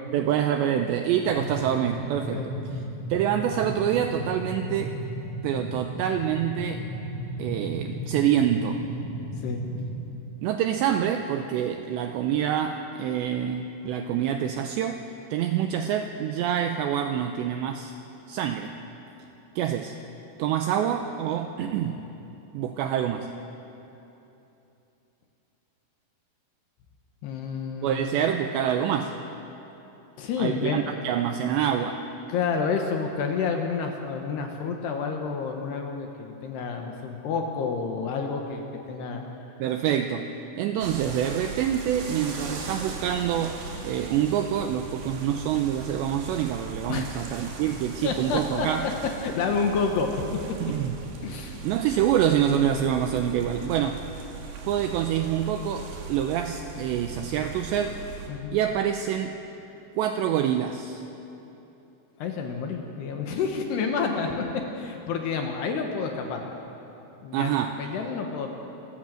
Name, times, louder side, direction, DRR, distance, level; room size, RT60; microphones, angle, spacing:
voice 1, 0.1-2.5 3.1-4.9 5.4-6.8 7.4-8.8 10.4-15.0 15.3-17.9 18.3-18.7 19.6-20.0 20.4-22.1 22.5-23.3 27.8-29.2 30.4-32.0 39.6-40.3 40.6-48.9 50.6-51.0 51.6-54.1 54.7-58.0 58.5-59.4 59.9-61.0 67.3-67.8, right 9 dB, 80° right, 6 dB, 2.5 m, -26 dB
sound 1, 1.2-10.0, right 1 dB, 45° left, 3.8 m, -35 dB
voice 2, 27.2-28.0 30.2-30.9 32.3-39.2 46.9-47.5 48.0-48.7 49.2-50.1 51.2-51.6 58.3-58.6 62.2-64.4 64.7-66.4 67.2-67.5 67.8-68.5, left 5 dB, 70° left, 2 dB, 2.9 m, -29 dB
sound 2, 40.8-58.3, right 5 dB, 55° right, 3.2 m, -39 dB
26.5 x 14.0 x 7.7 m, 3.0 s
omnidirectional pair, 5.9 m